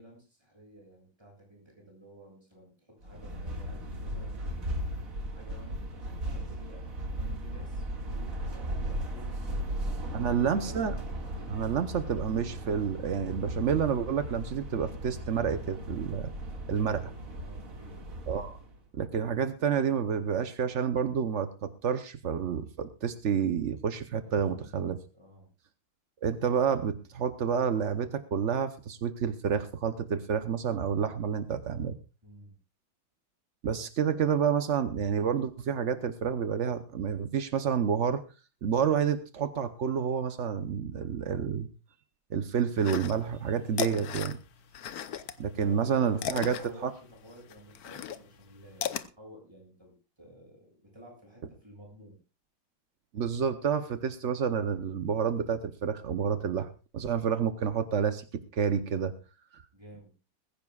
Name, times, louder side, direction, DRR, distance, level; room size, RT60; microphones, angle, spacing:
voice 1, 0.0-4.4 5.3-10.8 16.6-17.1 17.4-18.0 24.2-24.8 25.1-25.5 32.2-32.6 45.5-52.2 59.7-60.1, equal, 10° right, -1 dB, 7.3 m, -52 dB
sound 1, 3.0-18.8, right 1 dB, 40° right, 2.3 m, -37 dB
voice 2, 10.1-10.9 11.5-16.3 16.7-17.0 18.3-18.6 18.9-25.0 26.2-32.0 33.6-38.2 38.6-41.7 42.3-44.4 45.4-46.6 46.8-46.9 53.1-58.2 58.5-59.1 59.5-59.6, right 7 dB, 60° right, 9 dB, 0.7 m, -29 dB
sound 2, 42.8-43.4 43.7-45.4 45.7-49.1, left 9 dB, 60° left, 1.1 m, -36 dB
20.5 x 15.5 x 2.4 m, 0.32 s
omnidirectional pair, 2.2 m